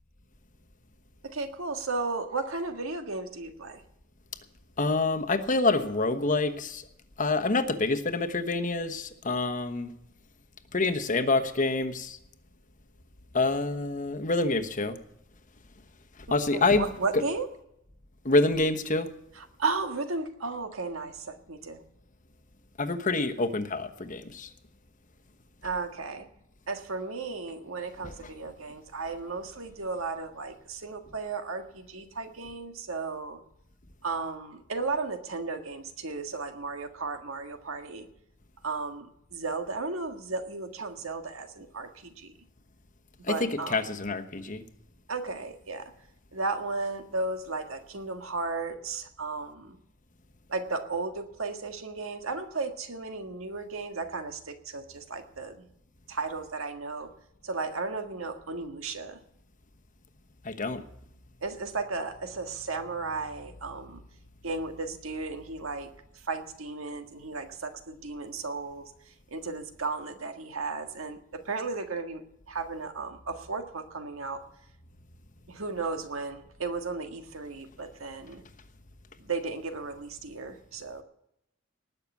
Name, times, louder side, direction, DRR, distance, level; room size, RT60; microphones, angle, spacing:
voice 1, 1.2-3.8 16.5-17.5 19.4-21.8 25.6-26.2 26.7-33.4 34.0-38.1 38.6-42.3 43.3-43.8 45.1-45.9 46.3-49.7 50.5-55.6 56.1-57.1 57.4-59.2 61.4-64.0 64.4-65.9 66.3-68.8 69.3-74.4 75.5-78.4 79.3-81.0, right 3 dB, 80° right, 6 dB, 1.7 m, -34 dB
voice 2, 4.8-6.8 7.2-9.9 10.7-12.2 13.3-15.0 16.3-16.8 18.2-19.1 22.8-24.5 43.3-44.6 60.4-60.8, left 3 dB, 40° left, 8 dB, 1.1 m, -27 dB
19.0 x 6.7 x 8.3 m, 0.80 s
head